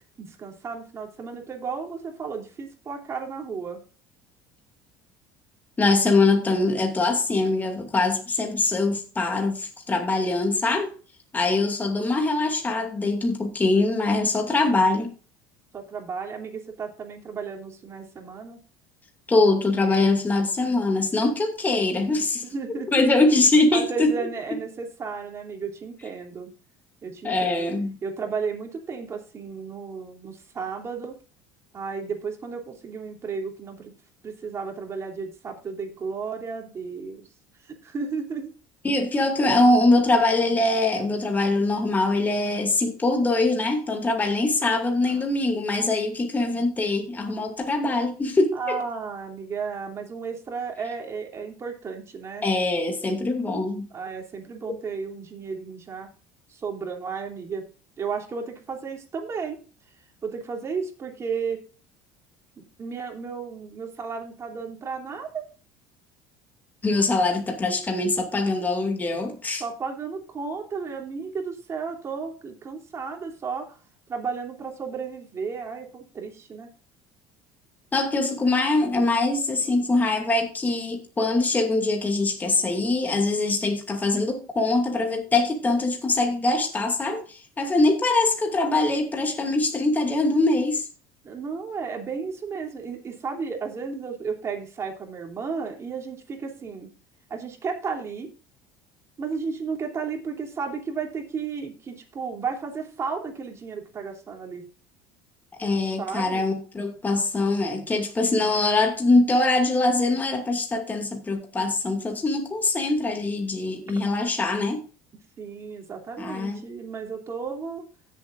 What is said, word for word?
Descansar no final de semana, eu tô igual você falou, difícil pôr a cara na rua. Na semana tam- eu tô assim, amiga, eu quase sempre sou- eu paro, fico trabalhando, sabe? Aí eu só dou uma relaxada, deito um pouquinho, mas é só trabalho. Só trabalha. Amiga, você tá também trabalhando nos finais de semana? Tô, tô trabalhando no final de semana, se não que eu queira, mas é o Às vezes é, jeito. ne- é necessário, né, amiga? Eu te entendo. Eu te entendo. É, Eu trabalhei muito tempo assim no, no sábado. Aí depois, quando eu consegui um emprego que não pre- precisava trabalhar dia de sábado, eu dei glória a Deus. e pior que o, o meu trabalho, ele é, o meu trabalho normal, ele é cinco por dois, né? Então eu não trabalho nem sábado, nem domingo, mas aí o que que eu inventei? Arrumar outro trabalho. Ah, amiga, mas um extra é, é, é importante, né? É sempre bom. Ah, é sempre bom ter aí um dinheirinho já sobrando. Ai, amiga, eu acho que eu vou ter que fazer isso também. Vou ter que fazer isso porque minha, meu, meu salário não tá dando pra nada, Meu salário tá praticamente só pagando aluguel. só pagando conta, minha amiga do céu. Eu tô cansada só trabalhando pra sobreviver. Ai, é tão triste, né? Não, porque eu fico mais, é mais assim com raiva é que quando chega um dia que a gente quer sair, às vezes a gente tem que ficar fazendo conta pra ver até que tanto a gente consegue gastar, sabe? Aí eu falei, nem parece que eu trabalhei praticamente trinta dias do mês. Não, é, é bem isso mesmo. E, e sabe, às vezes eu, eu pego e saio com a minha irmã e a gente fica assim, a gente quer estar ali, mas a gente não quer estar ali porque sabe que vai ter que, que, tipo, vai fazer falta aquele dinheiro que tá gastando ali, É, cara, é sabe? uma preocupação é que é tipo assim, no horário, no teu horário de lazer não era pra estar tendo essa preocupação, porque tu não concentra ali de, em relaxar, né? Sim, Ah, exatamente. Mas eu tô.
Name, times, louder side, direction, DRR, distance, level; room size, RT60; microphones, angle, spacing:
voice 1, 0.2-3.8 15.7-18.6 22.4-23.0 23.7-26.5 27.0-27.6 28.0-31.1 31.7-33.9 34.2-37.2 37.6-38.5 45.1-45.3 48.5-52.4 53.4-53.6 53.9-56.1 56.5-57.6 58.0-59.6 60.2-61.6 62.6-65.4 69.6-73.8 74.1-76.7 91.2-96.9 97.3-98.3 99.2-104.7 106.0-106.4 115.4-117.8, right 5 dB, 35° right, 2 dB, 3.0 m, -33 dB
voice 2, 5.8-10.9 11.3-15.1 19.3-22.4 22.9-24.1 27.2-27.9 38.8-48.8 52.4-53.9 66.8-69.6 77.9-90.9 105.6-114.8 116.2-116.6, left 2 dB, 20° left, 2 dB, 2.4 m, -23 dB
16.5 x 7.5 x 2.5 m, 0.37 s
supercardioid pair, 95°, 8 cm